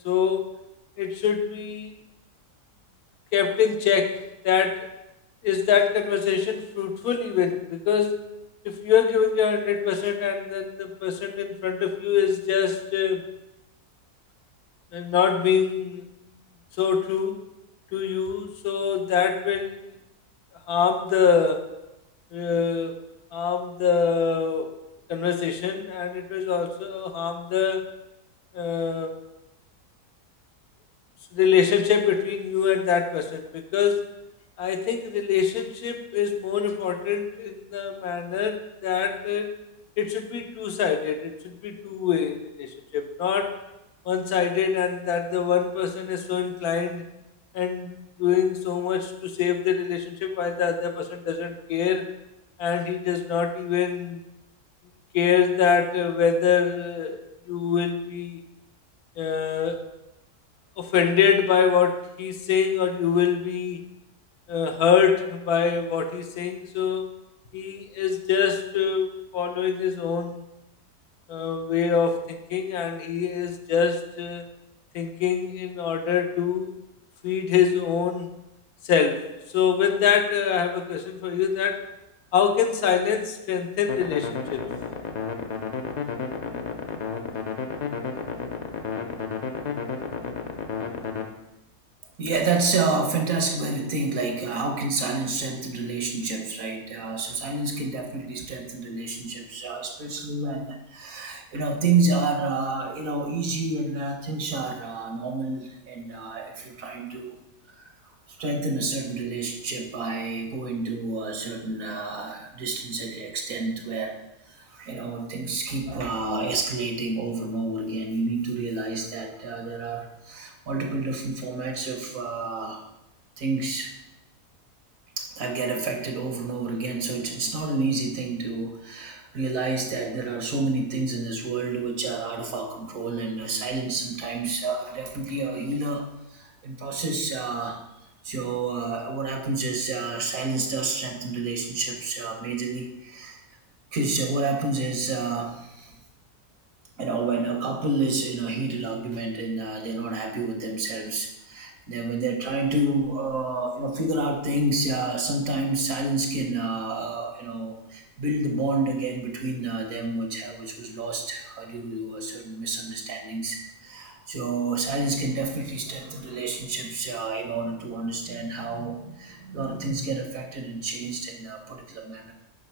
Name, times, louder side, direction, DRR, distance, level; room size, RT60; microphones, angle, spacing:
voice 1, 0.0-0.5 1.0-1.9 3.3-4.9 5.4-8.3 8.6-13.2 14.9-16.0 16.8-17.4 17.9-19.8 20.7-21.8 22.3-23.0 23.3-24.7 25.1-27.9 28.5-29.2 31.3-34.0 34.6-39.5 40.0-43.6 44.1-47.0 47.5-52.1 52.6-54.2 55.1-58.4 59.2-59.8 60.8-63.8 64.5-67.1 67.5-70.4 71.3-74.4 74.9-76.7 77.2-78.3 78.8-81.9 82.3-84.6, left 7 dB, 80° left, 6 dB, 1.2 m, -24 dB
sound 1, 83.9-91.2, left 5 dB, 60° left, 0.4 m, -32 dB
voice 2, 92.2-107.4 107.7-107.8 108.4-114.2 114.6-122.8 123.4-124.0 125.2-137.8 138.2-143.4 143.9-145.9 147.0-172.3, right 3 dB, 65° right, 3 dB, 1.3 m, -29 dB
5.1 x 5.1 x 5.6 m, 0.91 s
omnidirectional pair, 1.6 m